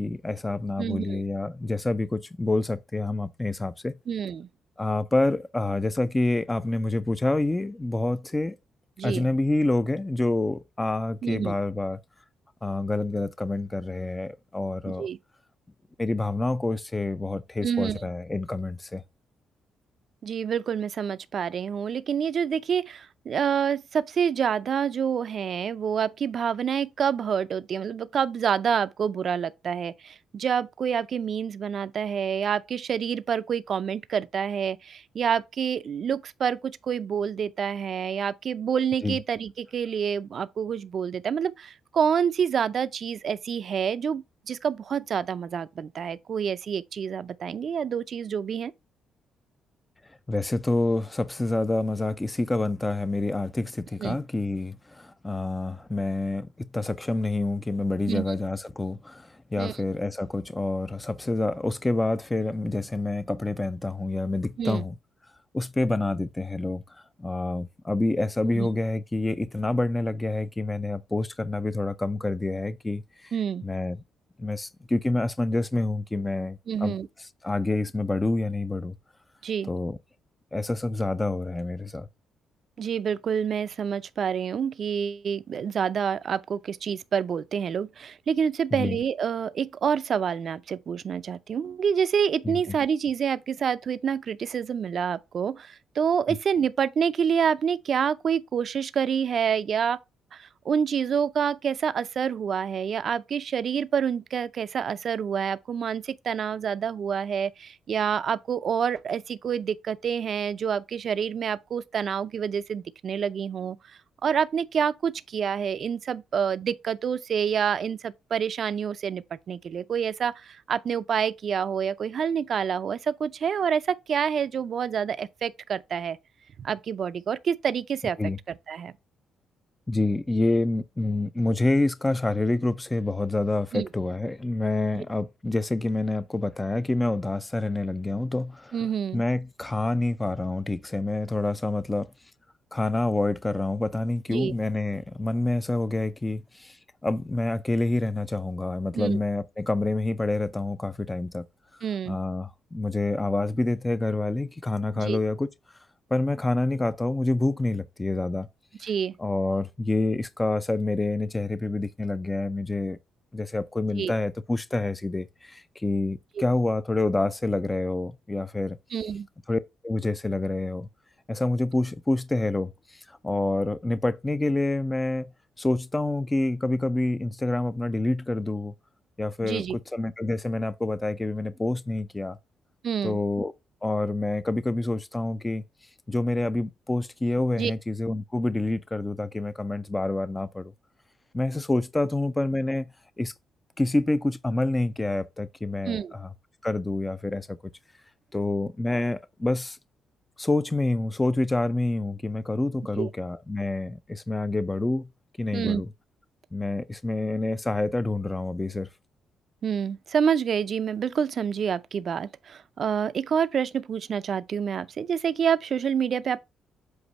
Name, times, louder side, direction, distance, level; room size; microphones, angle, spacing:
voice 1, 0.0-3.9 4.8-8.6 9.0-12.0 12.6-15.1 16.0-19.0 39.0-39.2 50.1-65.0 65.5-73.3 73.6-74.0 74.4-76.9 77.4-79.0 79.7-80.0 80.5-82.1 88.8-89.0 92.4-92.6 128.2-128.4 129.9-138.8 139.1-142.1 142.7-151.5 152.1-155.5 156.1-158.5 159.2-163.0 163.3-168.8 169.5-170.9 171.3-175.3 175.6-178.7 179.2-179.6 179.9-182.4 183.0-183.5 183.8-185.6 186.1-190.7 191.3-193.3 193.8-196.3 196.6-197.6 198.3-199.8 200.4-205.1 205.4-205.9 206.5-208.9, left 2 dB, 15° left, 0.5 m, -27 dB
voice 2, 0.8-1.2 4.1-4.5 9.0-9.3 11.2-11.5 14.9-15.2 17.6-18.0 20.2-48.7 54.0-54.2 58.1-58.2 59.6-59.8 64.6-64.8 68.5-68.7 73.3-73.6 76.7-77.1 79.4-79.7 82.8-100.0 100.3-113.8 114.2-126.2 126.6-128.2 128.5-128.9 133.7-133.9 138.7-139.2 144.3-144.5 148.9-149.2 151.8-152.2 155.0-155.2 158.8-159.2 164.0-164.1 168.9-169.3 179.4-179.8 182.8-183.2 187.6-187.7 195.9-196.1 203.0-203.1 205.5-205.8 209.6-216.4, right 7 dB, 55° right, 0.5 m, -27 dB
8.0 x 2.7 x 5.3 m
cardioid pair, 90°, 0 cm